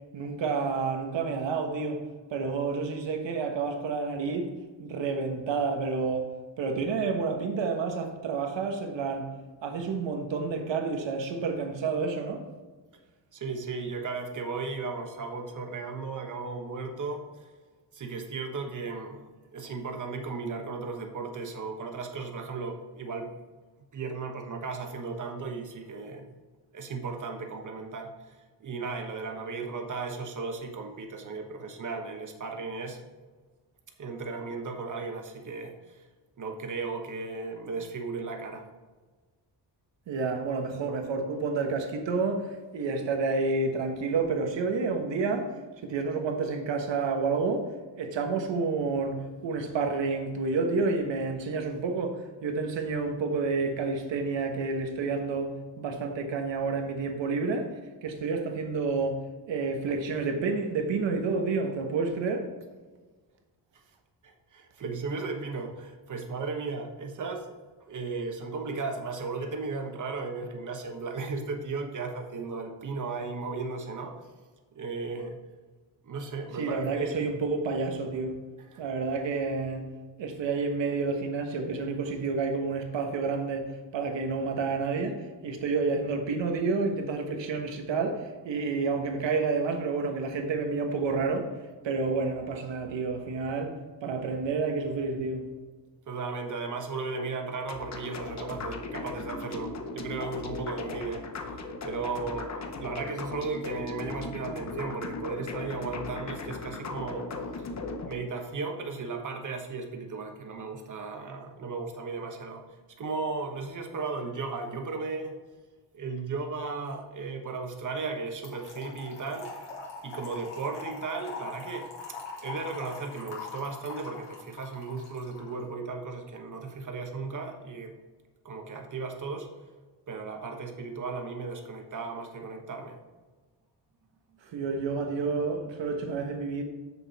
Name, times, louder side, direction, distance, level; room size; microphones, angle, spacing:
voice 1, 0.1-4.5 4.8-6.3 6.6-9.3 9.6-12.4 40.1-57.7 58.0-62.5 76.5-78.4 78.8-79.8 80.2-91.5 91.8-93.7 94.0-95.5 134.4-136.6, right 4 dB, 85° right, 1.4 m, -29 dB
voice 2, 13.3-17.2 17.9-19.2 19.5-23.3 23.9-26.3 26.7-33.0 34.0-35.7 36.4-38.6 64.2-67.5 67.9-74.1 74.7-75.4 76.0-77.3 78.7-78.8 96.1-101.2 101.8-107.3 108.0-112.6 113.0-115.3 115.9-119.5 120.0-121.9 122.4-127.9 128.4-129.5 130.1-133.0, right 4 dB, 45° right, 1.2 m, -35 dB
sound 1, 97.7-108.1, left 3 dB, 40° left, 0.8 m, -37 dB
Trickle dribble / Fill (with liquid), 118.4-125.5, left 4 dB, 80° left, 2.4 m, -42 dB
7.4 x 6.7 x 4.1 m
wide cardioid pair, 170°, 43 cm